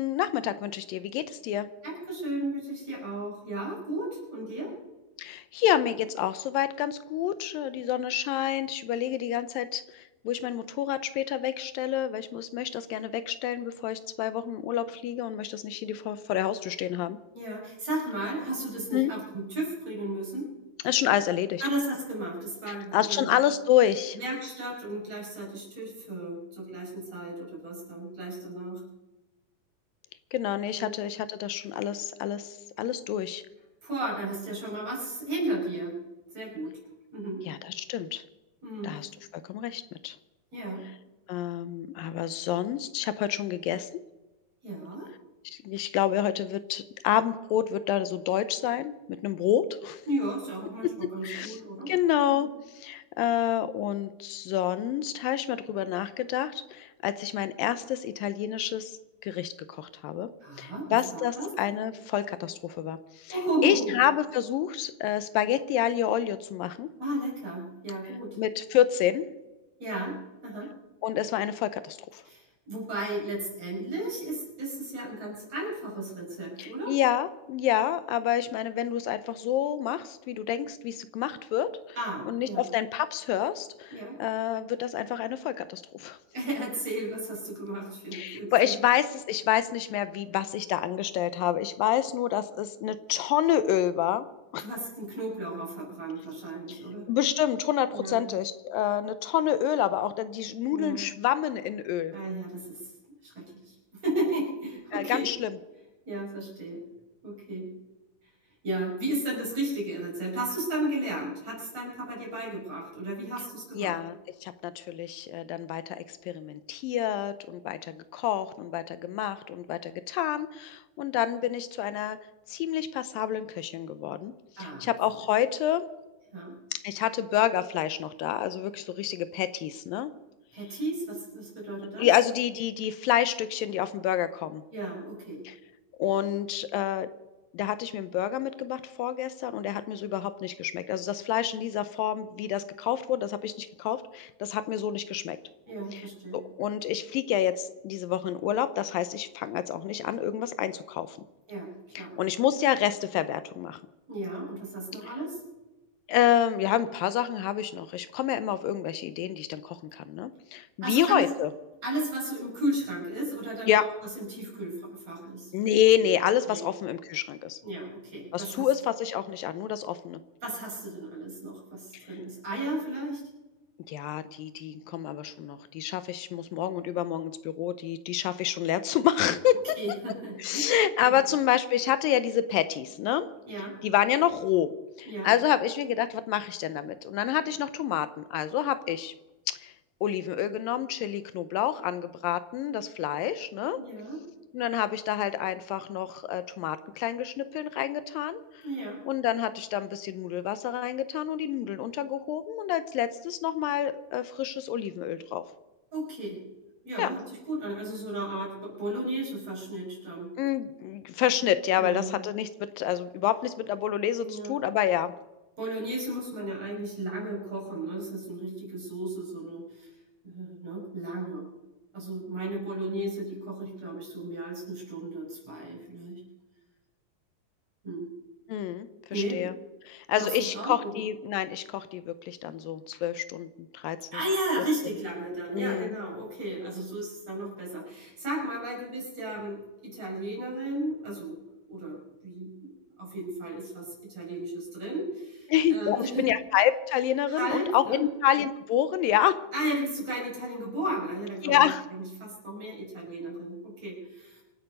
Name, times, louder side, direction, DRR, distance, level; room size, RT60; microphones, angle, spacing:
voice 1, 0.0-1.7 5.2-17.2 18.9-19.1 20.8-21.6 22.9-24.2 30.3-33.4 37.5-38.2 38.8-39.1 39.5-40.2 41.3-43.9 45.5-49.0 49.2-50.0 51.2-51.6 51.9-52.5 52.7-59.0 59.2-60.3 60.6-63.3 63.6-66.9 68.4-69.2 71.0-72.2 76.6-81.7 82.3-86.2 88.1-94.3 94.5-94.7 97.1-102.1 104.9-105.5 113.8-114.1 114.4-122.2 122.5-124.3 124.6-125.9 126.7-130.1 132.0-134.6 135.5-135.6 136.0-137.1 137.5-145.4 145.9-146.1 146.3-151.2 152.0-153.8 156.1-161.5 163.7-163.9 165.5-167.6 168.3-170.2 171.9-172.1 173.9-179.8 180.4-183.3 183.8-184.7 185.0-189.1 189.5-189.7 190.0-193.8 194.5-198.4 199.0-205.4 207.0-207.1 210.4-215.1 228.5-229.5 229.9-234.2 235.5-236.0 245.5-249.4 251.4-251.8, left 12 dB, 80° left, 14 dB, 2.4 m, -28 dB
voice 2, 1.8-4.8 17.3-20.5 21.6-23.3 24.1-28.8 30.7-30.9 33.8-36.0 36.3-36.7 37.1-37.4 38.6-39.0 40.5-40.9 44.6-45.1 50.1-51.9 52.3-52.5 60.4-61.5 63.3-64.0 67.0-68.4 69.8-70.7 72.2-77.0 82.0-82.7 83.9-84.2 86.3-88.7 94.6-97.1 97.9-98.2 100.7-101.0 102.1-102.8 103.2-105.3 106.1-106.8 107.2-107.7 108.6-114.0 124.6-124.9 126.3-126.5 130.5-132.1 134.7-135.4 145.7-146.4 151.5-151.7 152.0-152.1 154.1-155.4 160.8-161.3 161.8-163.9 164.2-165.5 166.0-166.1 166.5-166.6 167.6-168.7 170.4-173.2 179.8-180.7 181.1-181.2 183.5-183.8 185.1-185.3 193.8-194.2 198.6-199.0 205.9-206.4 206.8-210.3 211.8-212.1 214.2-214.5 215.6-219.9 220.2-221.5 221.9-226.2 227.8-228.1 229.1-229.5 230.2-231.0 234.1-241.3 241.7-246.3 247.3-248.0 249.5-251.6 251.9-254.4, right 1 dB, 45° right, -2 dB, 6.6 m, -34 dB
26.0 x 9.1 x 5.4 m, 1.1 s
omnidirectional pair, 4.0 m